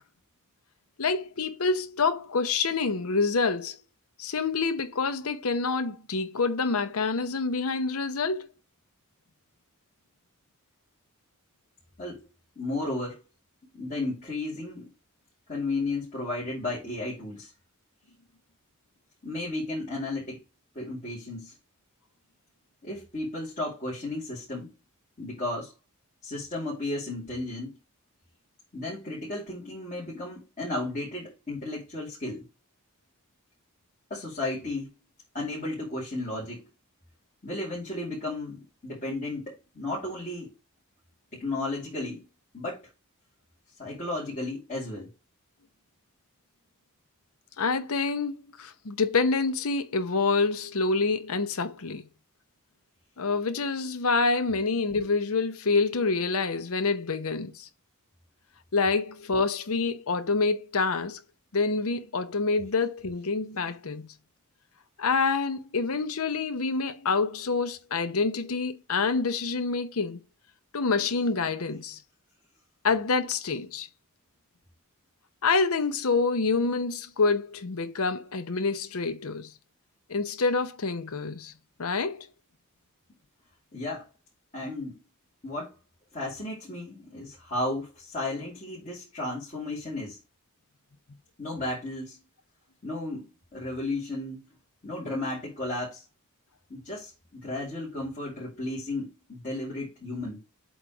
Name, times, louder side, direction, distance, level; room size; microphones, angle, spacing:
voice 1, 1.0-3.8 4.2-8.5 47.6-52.1 53.2-57.7 58.7-61.2 61.5-64.1 65.0-70.2 70.7-72.0 72.8-73.9 75.4-79.5 80.1-81.5 81.8-82.3, left 4 dB, 70° left, 0.8 m, -27 dB
voice 2, 12.6-13.2 13.7-14.9 15.5-17.5 19.2-20.4 20.7-21.5 22.8-24.7 25.2-25.7 26.2-27.8 28.7-32.4 34.1-34.9 35.3-36.7 37.4-40.5 41.3-42.3 42.5-42.9 43.8-45.1 83.7-84.1 84.5-85.0 85.4-85.8 86.1-90.2 91.4-92.2 92.8-94.5 94.8-96.0 96.7-100.4, left 2 dB, 35° left, 2.8 m, -34 dB
8.0 x 3.2 x 4.7 m
head